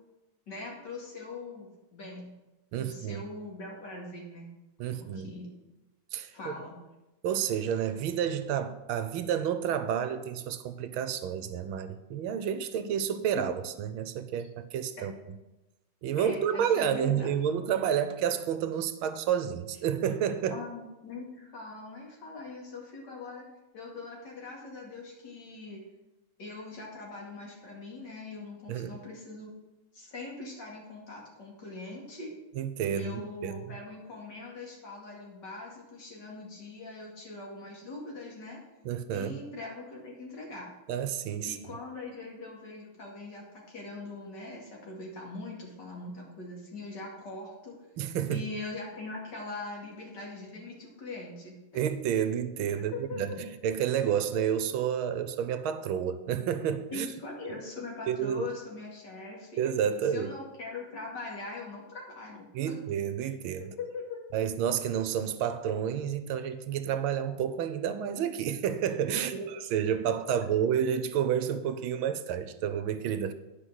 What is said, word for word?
né, para o seu bem, para o Uhum, seu bel prazer, né? O uhum. que falam. Ou seja, né, vida de tra- a vida no trabalho tem suas complicações, né, Mari? E a gente tem que superá-las, né? Essa que é a questão. E vamos É, essa é a trabalhar, né? E verdade. vamos trabalhar porque as contas não se pagam sozinhas. Ah, nem fala, nem fala isso. Eu fico agora, eu dou até graças a Deus que eu já trabalho mais para mim, né? Eu não, cons- não preciso sempre estar em contato com o cliente. Entendo, Eu entendo. pego encomendas, falo ali o básico, chega no dia, eu tiro algumas dúvidas, né? E Uhum. entrego o que eu tenho que entregar. Ah, sim, E sim. quando às vezes eu vejo que alguém já tá querendo, né, se aproveitar muito, falar muita coisa assim, eu já corto e eu já tenho aquela liberdade de demitir o cliente. Entendo, entendo, é verdade. É aquele negócio, né? Eu sou a, eu sou a minha patroa. Isso aí, eu sou minha patroa, eu sou minha chefe. Se eu Exatamente. não quero trabalhar, eu não trabalho. Entendo, entendo. Mas nós que não somos patrões, então a gente tem que trabalhar um pouco ainda mais aqui. Ou seja, o papo tá bom e a gente conversa um pouquinho mais tarde, tá bom, minha querida?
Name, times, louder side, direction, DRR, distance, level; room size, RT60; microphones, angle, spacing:
voice 1, 0.5-2.3 2.8-4.5 4.9-5.5 6.3-6.8 13.3-13.4 15.0-15.1 16.2-17.3 20.5-23.4 23.7-25.8 26.4-29.5 29.9-32.3 32.9-38.6 39.1-40.7 41.4-47.7 48.3-51.6 52.9-53.2 56.9-59.6 60.1-62.7 63.6-64.2 69.1-69.5 70.2-70.3, left 3 dB, 55° left, -2 dB, 2.8 m, -42 dB
voice 2, 2.7-3.2 4.8-5.3 6.1-6.5 7.2-15.1 16.0-20.6 28.7-28.9 32.6-33.6 38.8-39.4 40.9-41.6 48.0-48.4 51.7-57.1 58.1-58.5 59.6-60.3 62.5-63.7 64.3-69.4 69.7-73.3, right 8 dB, 80° right, 11 dB, 1.5 m, -30 dB
10.0 x 5.6 x 6.3 m, 1.0 s
omnidirectional pair, 2.3 m